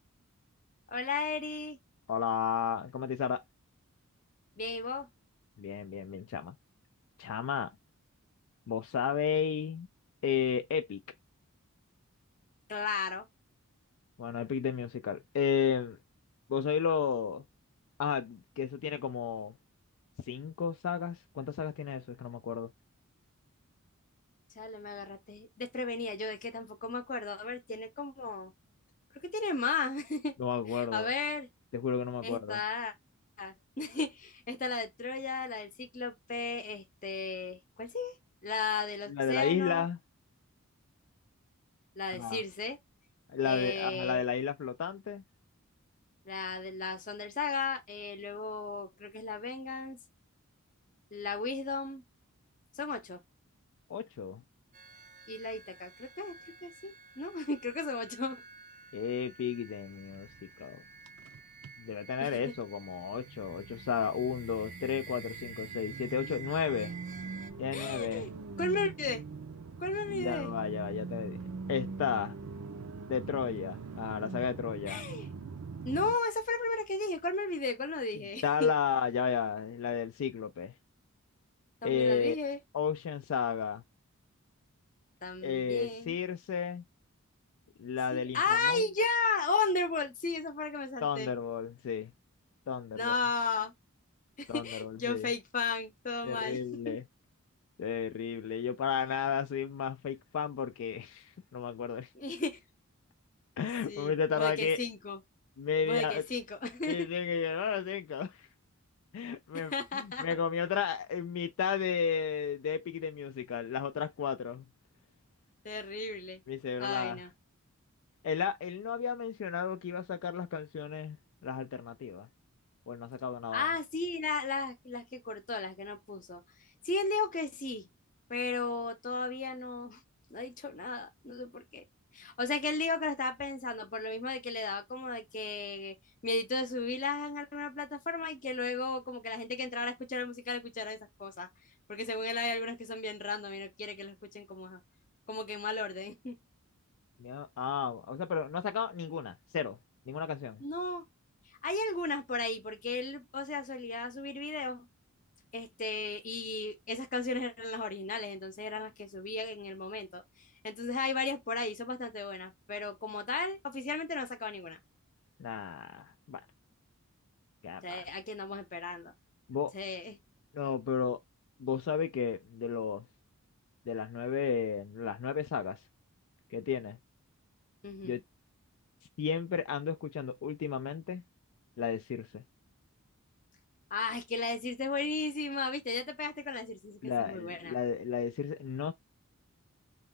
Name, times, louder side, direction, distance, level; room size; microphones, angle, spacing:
voice 1, 0.9-1.8 4.6-5.1 12.7-13.2 24.6-28.5 29.1-30.3 30.7-31.5 32.2-32.9 33.4-38.1 38.4-39.8 42.0-42.8 43.4-44.2 46.3-50.0 51.1-52.0 52.8-53.2 55.3-58.4 62.2-62.5 67.7-68.3 68.6-69.2 69.8-70.5 74.9-75.3 75.8-78.7 81.8-82.6 85.2-86.1 88.1-91.3 93.0-93.7 94.4-96.6 96.9-97.0 102.1-102.6 103.8-105.2 105.8-107.1 109.5-110.3 115.6-116.4 116.8-117.3 123.5-126.4 126.8-127.9 128.3-130.0 130.3-131.8 132.1-136.0 136.2-141.5 141.9-144.8 145.3-146.4 150.6-151.0 151.6-154.9 155.5-160.2 160.6-164.8 167.8-169.1 169.7-170.2 177.8-178.2 183.9-187.8, left 4 dB, 35° left, 0.6 m, -35 dB
voice 2, 2.1-3.4 5.6-6.5 7.2-7.7 8.7-9.9 10.2-11.0 14.2-16.0 16.5-17.4 18.0-19.6 20.3-22.7 30.4-31.1 31.7-32.6 39.1-40.0 42.1-42.4 43.3-45.2 53.9-54.4 58.9-60.3 60.6-60.8 61.8-66.9 67.6-68.3 70.1-71.4 71.7-72.4 73.1-75.0 78.4-80.7 81.8-82.4 82.7-83.8 85.4-86.8 87.8-88.8 91.0-92.1 92.7-93.2 94.5-95.3 96.2-97.0 97.8-102.1 103.6-104.8 105.6-106.2 106.9-108.5 109.1-114.6 116.5-117.2 118.2-121.2 121.4-122.3 122.9-123.7 147.2-149.8 150.1-150.6 165.4-166.4 167.6-167.8 169.5-169.8 170.5-171.2 171.6-173.1 173.9-175.8 176.5-177.0 178.0-178.2 179.2-181.2 181.8-182.4 187.0-188.9, left 7 dB, 65° left, 0.3 m, -33 dB
sound 1, 54.7-67.5, right 5 dB, 35° right, 0.6 m, -50 dB
sound 2, 60.0-62.6 62.9-76.2, right 4 dB, 75° right, 0.5 m, -43 dB
3.1 x 2.2 x 3.6 m
head